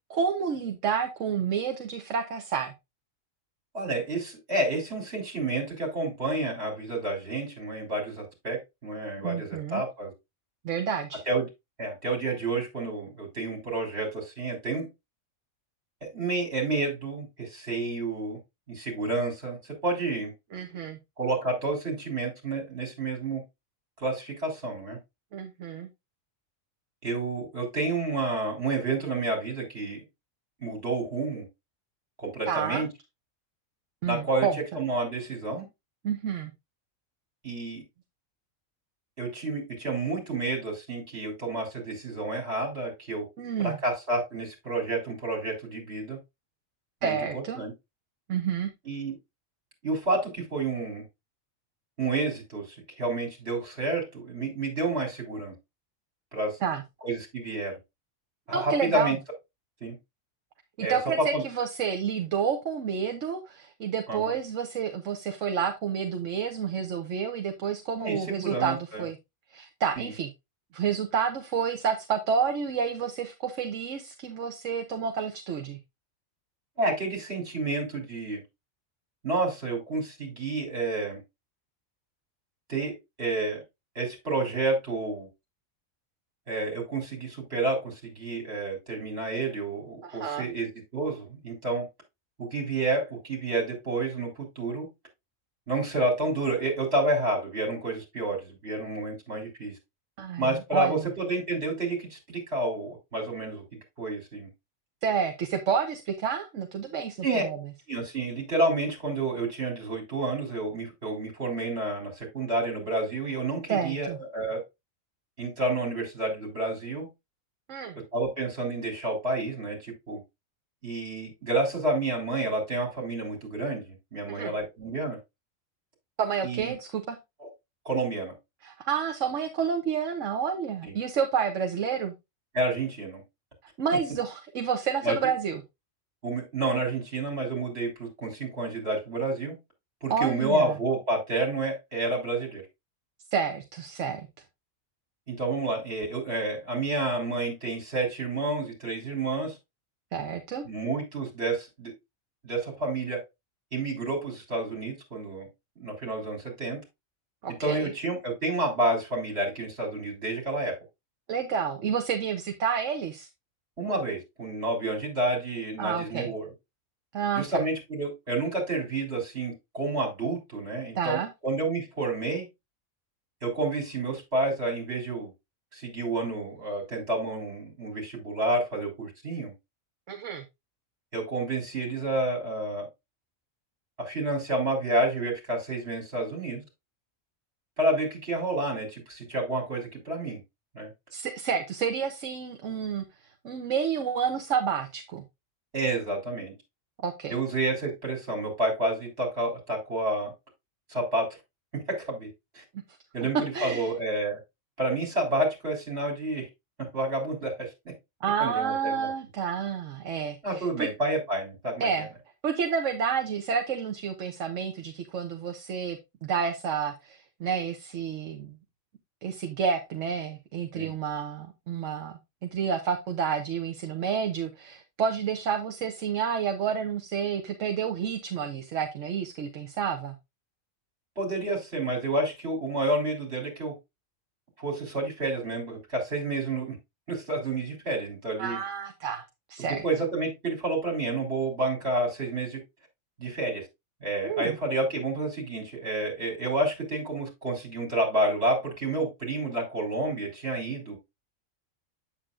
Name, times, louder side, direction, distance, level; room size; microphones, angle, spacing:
voice 1, 0.1-2.7 9.2-9.8 10.6-11.2 20.5-21.0 25.3-25.9 32.5-32.9 34.0-34.6 36.0-36.5 43.4-43.8 47.0-47.6 48.3-48.7 56.6-56.8 58.5-59.2 60.8-69.2 69.5-70.3 70.7-75.8 90.0-90.5 100.2-101.1 105.0-107.6 113.7-114.2 117.7-118.0 124.3-124.5 126.2-127.2 128.6-132.1 133.8-135.6 140.1-140.7 143.3-144.3 150.1-150.7 157.4-157.9 161.3-163.3 165.8-166.3 167.1-167.6 170.9-171.3 180.1-180.4 191.1-195.2 197.0-197.3 203.3-203.9 208.2-210.9 211.8-212.1 212.4-218.6 219.2-230.1 238.4-239.2 239.5-239.8 244.2-244.6, right 7 dB, 65° right, 1.2 m, -29 dB
voice 2, 3.7-10.1 11.3-11.5 11.8-14.9 16.1-18.4 18.7-19.6 19.8-20.3 21.2-23.4 24.0-25.0 27.0-30.0 30.6-31.4 32.2-32.9 34.0-34.5 34.7-35.7 37.4-37.8 39.2-43.3 43.6-46.2 47.0-47.7 48.9-49.2 49.8-51.0 52.0-52.6 53.0-55.5 56.3-56.6 57.0-57.8 58.5-59.2 59.8-60.0 60.8-61.4 64.1-64.3 68.0-69.0 70.0-70.1 76.8-78.4 79.2-81.2 82.7-83.6 84.0-85.3 86.5-90.7 90.9-91.9 92.4-94.9 95.7-99.7 100.4-103.6 104.0-104.5 107.2-107.4 107.9-114.6 115.4-117.1 118.1-120.2 120.8-125.2 126.4-126.7 127.4-127.5 127.9-128.3 130.8-130.9 132.5-133.2 135.0-135.2 136.2-139.5 140.0-142.6 145.3-149.5 150.6-151.9 152.4-153.2 153.7-155.5 155.8-156.8 157.6-160.8 163.8-166.5 167.3-172.5 173.4-175.3 175.7-179.5 181.1-182.9 184.0-186.6 187.8-190.4 190.7-190.9 195.7-196.5 197.3-200.3 200.9-201.4 201.7-202.3 202.6-202.7 203.1-204.4 204.8-206.5 206.8-207.7 208.4-209.1 210.4-211.9 220.7-220.9 231.2-233.8 234.6-236.8 237.1-238.6 239.8-242.6 243.2-243.6 244.0-251.0, right 2 dB, 50° right, 3.9 m, -29 dB
8.4 x 7.5 x 2.4 m
omnidirectional pair, 1.4 m